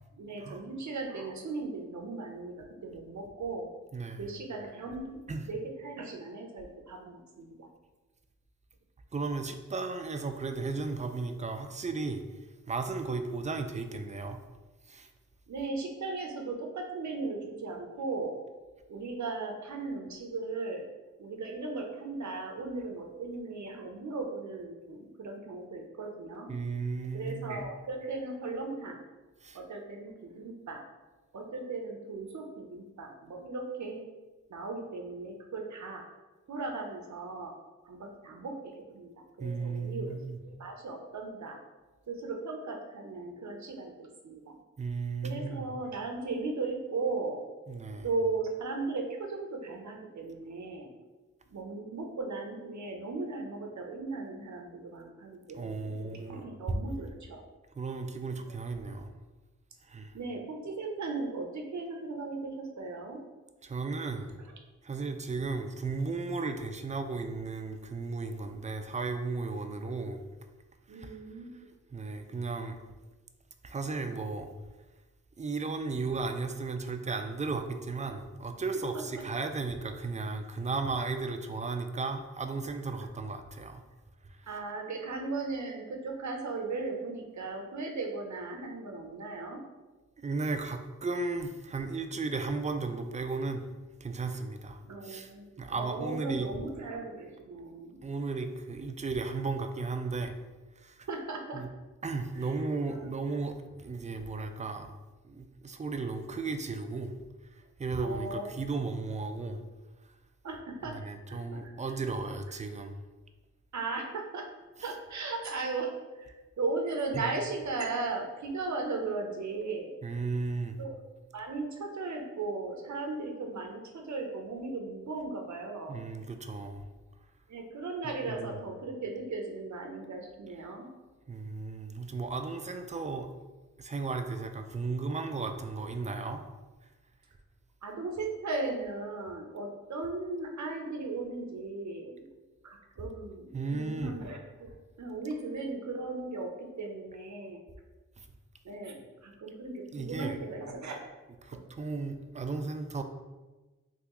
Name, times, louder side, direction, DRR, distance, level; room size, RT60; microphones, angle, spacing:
voice 1, 0.2-3.7 4.2-7.7 15.5-18.4 18.9-20.8 21.2-26.5 27.1-29.0 29.5-30.8 31.3-34.0 34.5-36.0 36.5-37.5 37.8-40.1 40.4-41.6 42.1-44.5 45.2-47.4 48.0-50.9 51.5-57.4 60.1-63.2 70.9-71.6 78.9-79.0 84.4-89.6 94.8-98.0 101.1-101.6 102.4-102.5 102.9-103.1 108.0-108.6 110.4-111.0 111.3-112.0 113.7-114.5 114.8-116.3 116.6-119.9 120.8-120.9 121.3-126.0 127.5-130.9 137.8-142.3 142.6-144.7 145.0-147.6 148.6-151.0, right 3 dB, 65° right, 3 dB, 0.6 m, -37 dB
voice 2, 3.9-4.3 5.3-5.4 9.1-12.2 12.7-14.4 14.9-15.1 26.5-27.6 29.4-29.6 39.4-40.4 44.8-45.7 47.7-48.1 55.5-56.8 57.7-59.1 59.9-60.1 63.6-64.4 64.8-70.3 70.9-71.2 71.9-72.8 73.6-74.5 75.4-83.8 84.2-84.4 90.2-93.6 94.0-95.3 95.6-96.5 98.0-100.4 100.8-101.1 101.5-101.7 102.0-104.9 105.2-107.1 107.8-109.6 110.8-112.9 117.1-117.3 120.0-120.8 125.9-126.8 128.3-128.6 131.3-133.3 133.8-136.4 143.5-144.2 148.2-148.3 149.9-150.4 151.4-153.0, right 4 dB, 25° right, 7 dB, 0.3 m, -35 dB
3.5 x 2.4 x 2.9 m, 1.2 s
cardioid pair, 40°, 30 cm